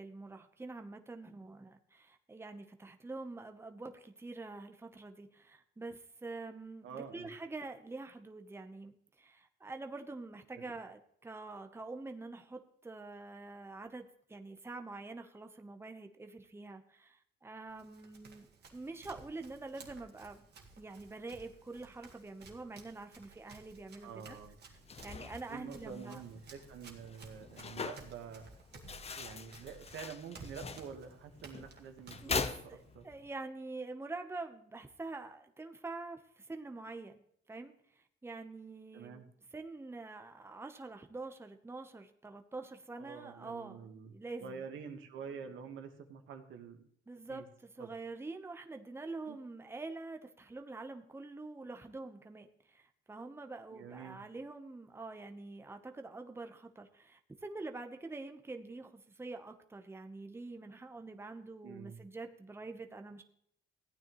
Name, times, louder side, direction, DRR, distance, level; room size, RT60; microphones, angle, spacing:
voice 1, 0.0-20.4 20.8-24.4 25.0-26.2 32.2-37.2 37.5-44.5 47.1-63.2, right 3 dB, 10° right, 6 dB, 0.9 m, -46 dB
voice 2, 6.8-7.3 10.5-10.7 24.0-24.5 25.5-28.6 29.1-32.4 32.9-33.0 38.9-39.2 43.0-44.1 44.4-46.9 47.3-47.4 47.8-47.9 49.3-49.4 53.7-54.2 61.6-62.0, right 6 dB, 80° right, 6 dB, 1.4 m, -47 dB
Run, 17.7-32.9, right 4 dB, 55° right, 2.0 m, -57 dB
sound 1, 24.7-33.3, left 5 dB, 30° left, 0.7 m, -43 dB
15.0 x 9.2 x 3.1 m, 0.69 s
cardioid pair, 90°, 20 cm